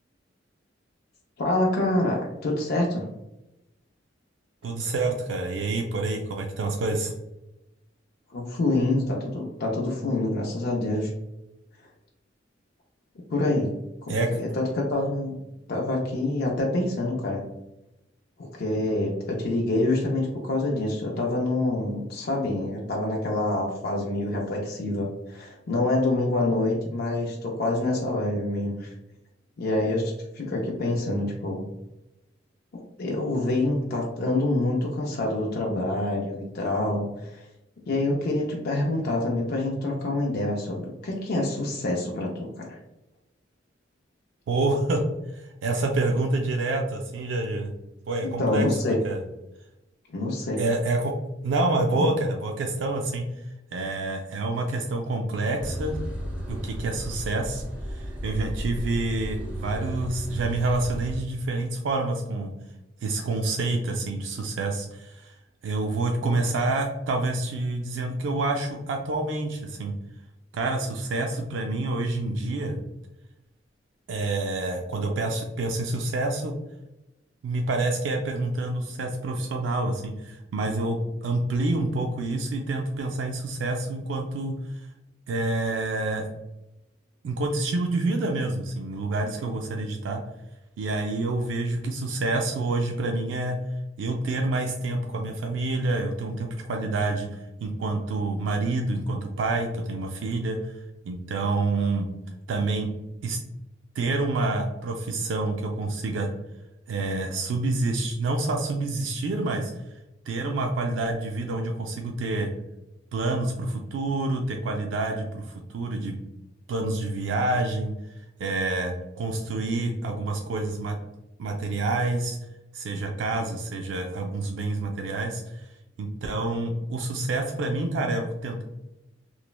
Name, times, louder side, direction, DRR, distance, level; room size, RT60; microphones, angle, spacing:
voice 1, 1.4-3.0 8.3-11.1 13.3-13.7 14.0-15.4 15.7-17.4 18.4-28.9 29.6-31.6 33.0-37.5 37.9-42.8 48.4-49.0 50.1-50.6 52.0-52.1, left 2 dB, 55° left, -2 dB, 0.4 m, -26 dB
voice 2, 4.6-7.1 14.1-14.4 44.5-47.7 48.1-49.2 50.6-51.1 51.4-56.0 56.5-62.5 63.0-65.4 65.6-69.9 70.5-72.8 74.1-76.5 77.4-84.9 85.3-86.3 87.2-90.2 90.8-93.6 94.0-100.8 101.0-102.1 102.5-102.9 103.2-103.4 104.0-106.3 106.9-109.7 110.3-112.5 113.1-116.2 116.7-117.9 118.4-121.0 121.4-122.4 122.7-125.7 126.0-128.6, right 2 dB, 80° right, 3 dB, 0.3 m, -28 dB
sound 1, 55.6-61.2, equal, 10° right, 0.7 m, -34 dB
3.1 x 2.1 x 2.3 m, 0.94 s
head